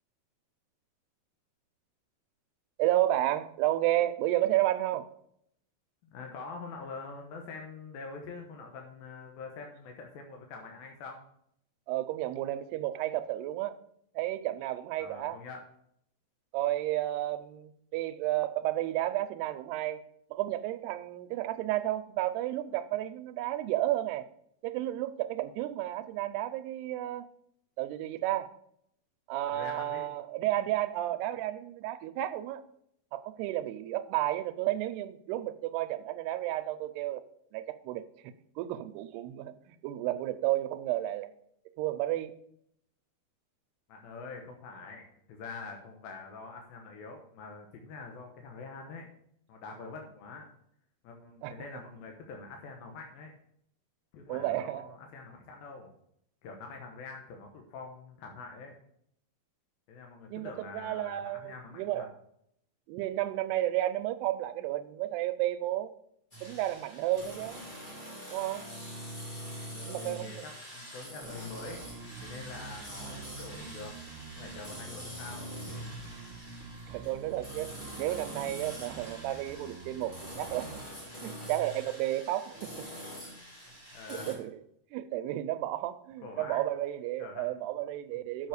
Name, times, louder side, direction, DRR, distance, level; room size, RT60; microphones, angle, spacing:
voice 1, 2.8-5.1 11.9-13.8 14.2-15.4 16.5-20.0 20.3-24.3 24.6-27.3 27.8-28.5 29.3-32.6 33.1-37.2 37.5-38.1 38.6-41.3 41.8-42.3 51.4-51.5 54.3-54.9 60.3-62.1 62.9-65.9 66.4-67.6 68.3-68.6 69.9-70.4 76.9-80.8 81.2-82.7 84.1-84.6 84.9-88.5, right 14 dB, 85° right, 11 dB, 2.6 m, -32 dB
voice 2, 6.1-11.2 15.0-15.6 29.5-30.0 43.9-49.1 49.5-50.5 51.0-53.3 54.1-55.9 56.4-58.8 59.9-62.1 69.7-71.8 72.2-74.0 74.3-75.5 83.9-84.4 86.2-86.7 87.2-87.6 88.1-88.2 88.4-88.5, left 4 dB, 70° left, 2 dB, 2.7 m, -45 dB
sound 1, 66.3-84.3, equal, 20° left, 1.4 m, -44 dB
sound 2, 71.2-80.8, right 5 dB, 55° right, 1.4 m, -47 dB
7.3 x 6.8 x 6.4 m, 0.71 s
omnidirectional pair, 4.6 m